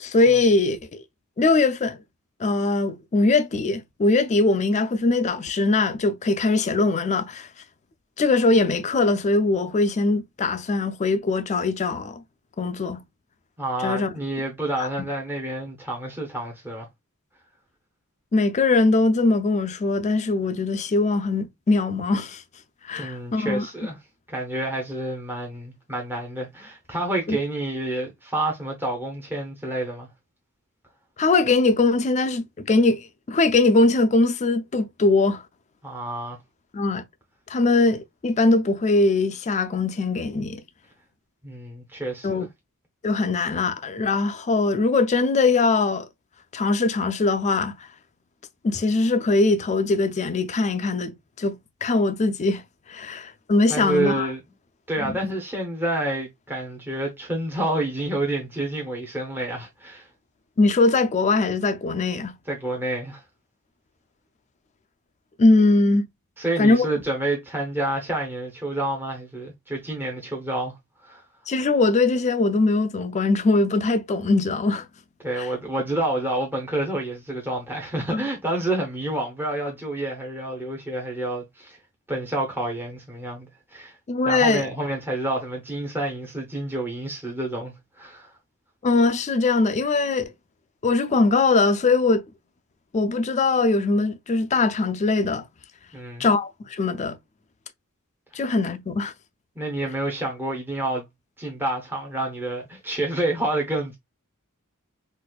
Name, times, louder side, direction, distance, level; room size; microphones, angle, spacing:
voice 1, 0.0-1.0 1.4-2.0 2.4-7.5 8.2-12.2 12.6-13.0 13.8-14.1 14.8-14.9 18.3-22.4 22.9-23.7 27.3-27.4 31.2-35.4 36.7-37.0 37.5-40.6 42.2-42.5 43.0-46.1 46.5-47.8 48.6-52.6 52.9-54.3 55.0-55.3 60.6-62.3 65.4-66.0 66.6-66.8 71.5-74.9 75.4-75.5 78.1-78.2 84.1-84.7 88.8-90.3 90.8-92.2 92.9-95.5 96.2-97.2 98.4-99.1, left 3 dB, 30° left, 0.4 m, -21 dB
voice 2, 13.6-16.9 23.0-24.0 24.3-30.1 35.8-36.4 41.4-42.5 53.7-54.4 54.9-60.1 62.5-63.2 66.4-70.8 71.0-71.2 75.2-81.8 82.1-84.0 84.3-88.3 95.9-96.3 99.6-101.1 101.4-104.0, right 1 dB, 10° right, 0.8 m, -28 dB
4.1 x 2.5 x 2.3 m
head